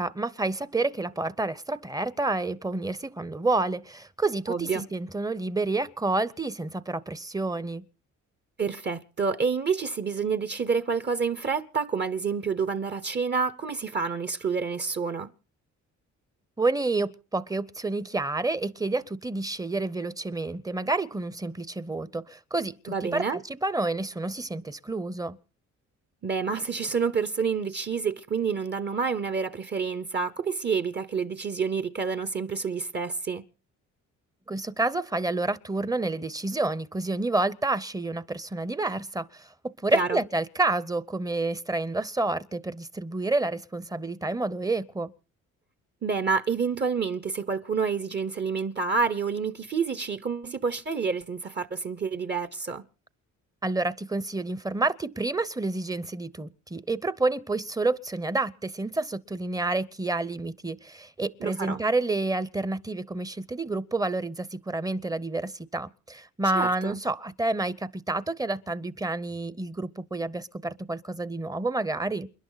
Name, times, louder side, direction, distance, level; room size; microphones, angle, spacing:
voice 1, 0.0-7.8 16.6-25.4 34.5-45.1 53.6-72.3, right 2 dB, 10° right, 0.8 m, -29 dB
voice 2, 4.5-4.9 8.6-15.3 22.9-23.4 26.2-33.4 39.9-40.2 46.0-52.8 61.4-61.8 66.5-67.0, right 5 dB, 35° right, 0.9 m, -28 dB
28.5 x 11.0 x 4.0 m
cardioid pair, 90°, 30 cm